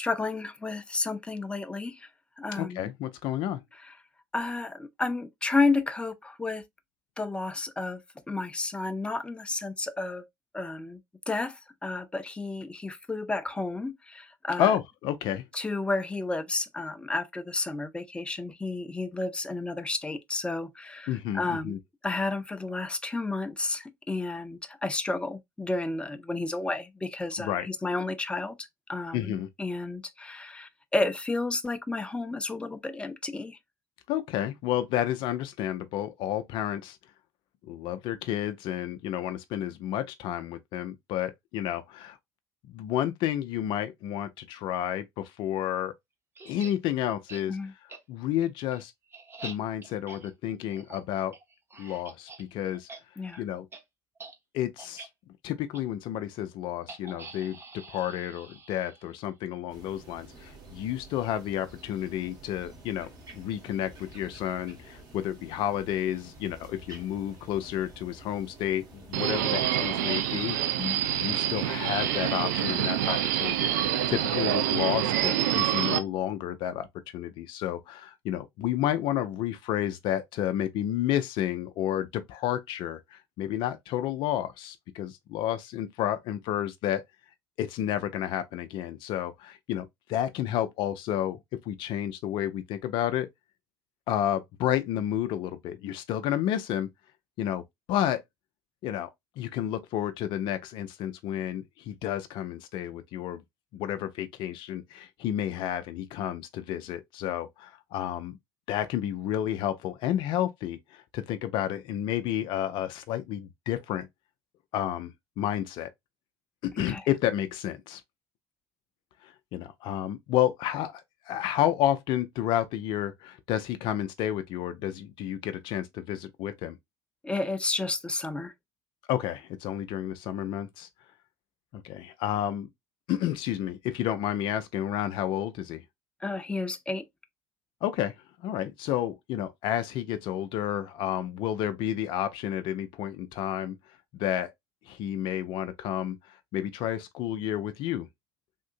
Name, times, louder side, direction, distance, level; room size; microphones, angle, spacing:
voice 1, 0.0-2.1 2.4-2.9 3.8-3.9 4.3-6.6 7.2-10.2 10.5-11.0 11.3-14.7 15.5-33.6 47.5-47.7 53.2-53.4 70.8-71.0 116.8-117.0 127.2-128.5 136.2-137.0, left 3 dB, 10° left, 0.6 m, -31 dB
voice 2, 2.5-3.6 14.6-15.4 21.1-21.8 27.4-27.7 29.1-29.5 34.1-37.0 37.6-42.2 42.7-45.9 46.4-47.6 48.1-48.9 49.4-51.3 51.8-52.9 53.4-53.7 54.5-55.1 55.4-57.6 57.9-70.6 71.1-76.9 77.1-87.0 87.6-93.3 94.1-96.9 97.4-97.6 97.9-98.2 98.8-99.1 99.4-103.4 103.7-108.4 108.7-114.1 114.7-115.9 116.6-118.0 119.2-121.0 121.3-126.8 129.1-130.9 131.7-132.7 133.1-135.8 137.8-138.1 138.4-143.8 144.1-144.5 144.9-148.1, left 11 dB, 60° left, 0.5 m, -31 dB
sound 1, 46.3-46.7 47.3-47.4 47.9-48.0 48.4-52.4 52.7-53.0 53.2-53.4 53.7-53.8 54.2-54.3 54.8-55.1 55.7-55.8 56.9-59.2, right 3 dB, 25° right, 0.8 m, -46 dB
sound 2, 59.7-75.3, right 2 dB, 45° right, 1.5 m, -50 dB
Subway metro underground, 69.1-76.0, right 11 dB, 75° right, 0.4 m, -27 dB
3.5 x 2.6 x 2.4 m
hypercardioid pair, 60°, 9 cm